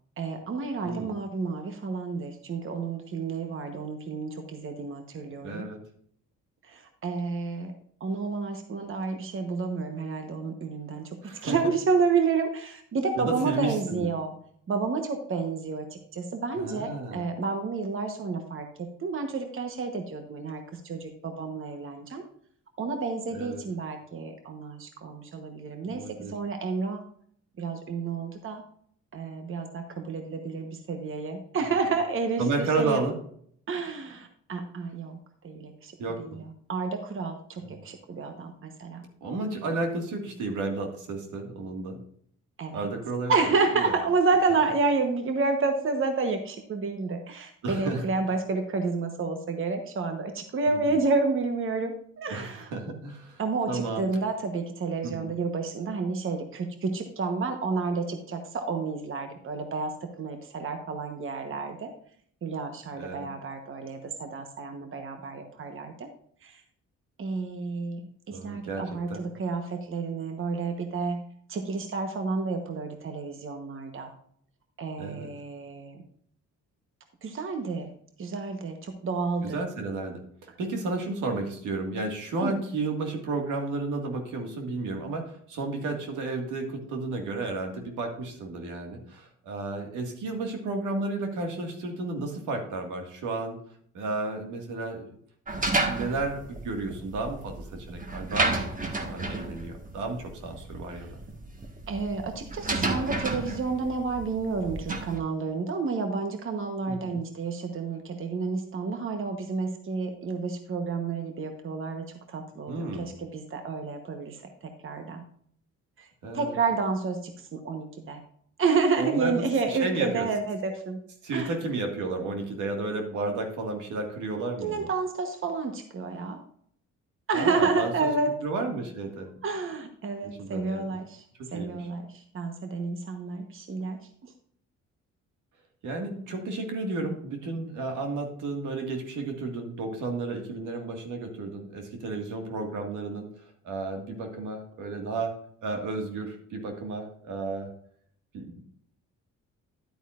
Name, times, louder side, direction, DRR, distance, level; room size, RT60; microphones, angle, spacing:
voice 1, 0.2-5.7 6.7-7.7 8.0-11.1 11.4-14.3 14.7-22.2 22.8-27.0 27.6-28.6 29.1-33.0 33.7-35.2 35.4-35.9 36.2-39.0 42.6-42.9 43.3-52.7 53.4-61.9 62.4-66.1 66.4-66.6 67.2-71.2 71.5-74.1 74.8-76.0 77.2-77.9 78.2-79.6 82.4-82.5 101.9-115.2 116.0-116.1 116.3-118.2 118.6-121.0 121.3-121.5 124.6-126.4 127.3-128.3 129.4-131.2 131.5-134.3, right 4 dB, 45° right, 5 dB, 1.1 m, -30 dB
voice 2, 0.8-1.1 5.4-5.8 11.2-11.6 13.2-14.1 16.6-17.2 23.3-23.6 25.9-26.3 32.4-33.2 36.0-36.4 37.6-37.8 39.2-42.0 42.7-43.3 43.8-44.0 47.6-48.1 50.7-51.0 52.3-53.4 53.7-54.1 55.0-55.3 62.9-63.3 68.3-69.3 75.0-75.3 79.4-80.2 80.6-93.6 93.9-95.2 95.6-101.2 106.9-107.2 112.7-113.1 116.2-116.5 119.0-120.3 121.2-124.9 127.3-127.9 128.4-129.3 130.2-130.9 131.4-131.9 135.8-145.3 145.6-147.7 148.3-148.6, right 3 dB, 80° right, 3 dB, 1.9 m, -32 dB
sound 1, 95.5-105.2, right 2 dB, 25° right, 1.6 m, -32 dB
10.5 x 8.8 x 2.5 m, 0.63 s
cardioid pair, 90°, 30 cm